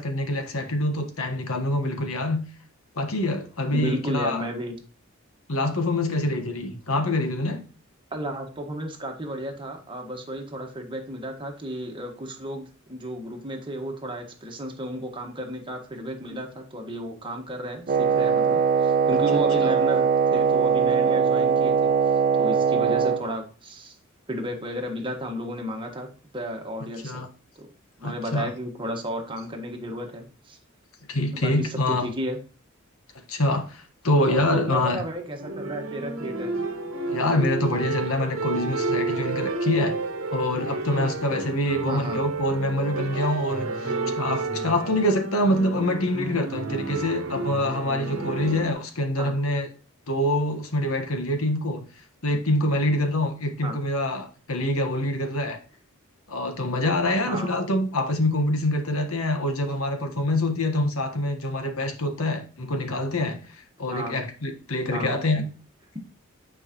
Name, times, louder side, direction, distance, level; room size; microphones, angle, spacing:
voice 1, 0.0-2.4 2.9-4.4 5.5-7.6 19.3-19.4 27.0-27.3 28.0-28.5 31.1-32.1 33.3-35.0 37.1-39.9 40.3-49.7 50.1-51.8 52.2-55.6 56.3-65.4, left 1 dB, 75° left, 1.3 m, -25 dB
voice 2, 3.7-4.8 8.1-21.9 22.4-24.0 24.3-27.2 27.6-27.7 28.0-30.6 31.3-32.4 34.3-36.5 41.8-42.2 49.2-49.3 53.6-53.8 57.3-57.5 63.9-64.2 64.9-65.1, equal, 25° right, 1.4 m, -33 dB
Wind instrument woodwind instrument, 17.9-23.2, right 6 dB, 40° right, 0.5 m, -21 dB
sound 1, 35.4-48.7, right 3 dB, 65° right, 1.1 m, -30 dB
9.2 x 4.9 x 3.0 m
head